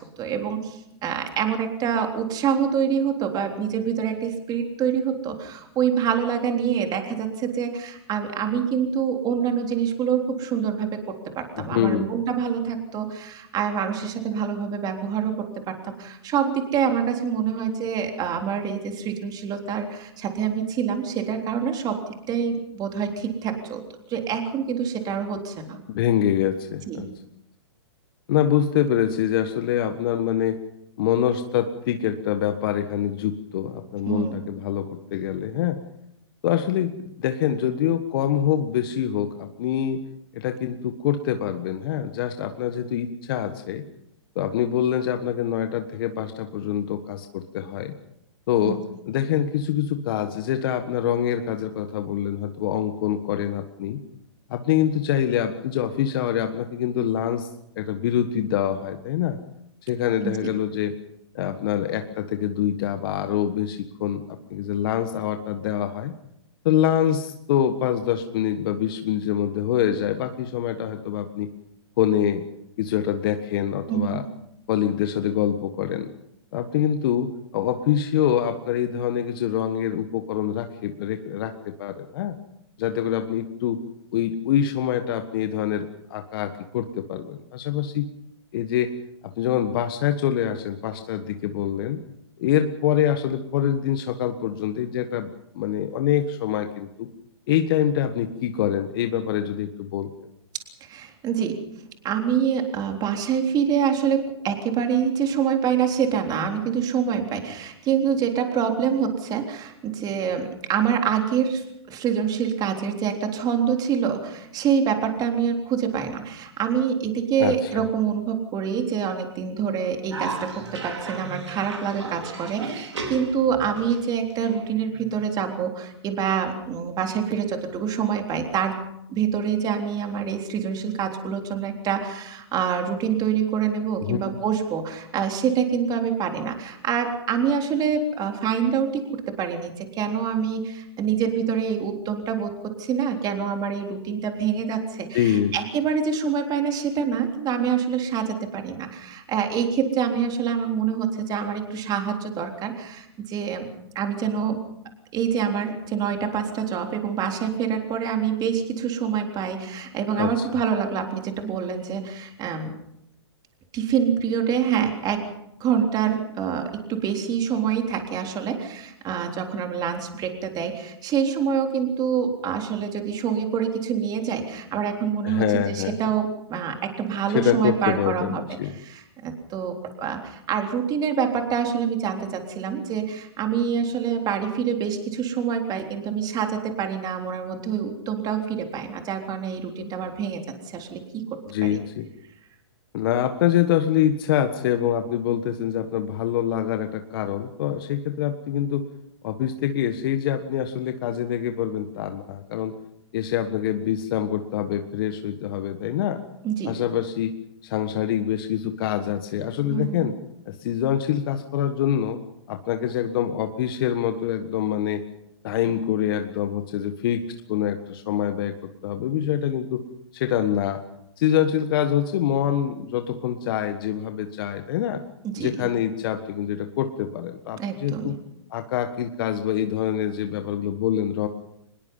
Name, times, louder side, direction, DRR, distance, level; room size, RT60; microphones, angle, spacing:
voice 1, 0.2-10.9 11.3-22.0 22.3-23.8 24.1-25.8 26.9-27.1 34.1-34.5 48.7-48.8 60.2-60.5 73.9-74.3 100.8-101.6 102.0-128.8 129.1-142.5 142.8-153.7 154.0-154.6 155.1-162.7 163.7-165.2 165.6-178.4 178.8-190.4 190.7-191.3 191.6-191.8 206.4-206.8 209.7-210.1 225.2-225.7 227.6-228.2, right 7 dB, 25° right, 4 dB, 3.6 m, -26 dB
voice 2, 11.6-12.1 25.9-27.1 28.3-30.6 31.0-35.8 36.4-40.0 40.3-43.8 44.3-47.9 48.5-48.8 49.1-54.0 54.5-57.5 57.8-59.4 59.8-60.9 61.3-66.1 66.6-71.5 72.0-72.4 72.8-74.2 74.7-76.1 76.5-82.4 82.8-83.8 84.1-88.1 88.5-88.9 89.2-92.0 92.4-97.1 97.5-100.1 117.4-117.8 134.0-134.2 145.1-145.6 160.2-160.6 175.2-176.0 177.3-178.7 191.5-192.1 192.9-198.8 199.2-202.7 203.1-206.2 206.6-207.4 207.6-210.2 210.5-212.2 212.5-215.0 215.4-217.2 217.5-219.8 220.1-220.8 221.2-225.0 225.4-228.1 228.5-231.3, left 10 dB, 55° left, 7 dB, 1.5 m, -25 dB
Cough, 120.1-125.2, right 4 dB, 85° right, 4.8 m, -35 dB
25.0 x 21.0 x 5.6 m, 0.80 s
hypercardioid pair, 120°, 15 cm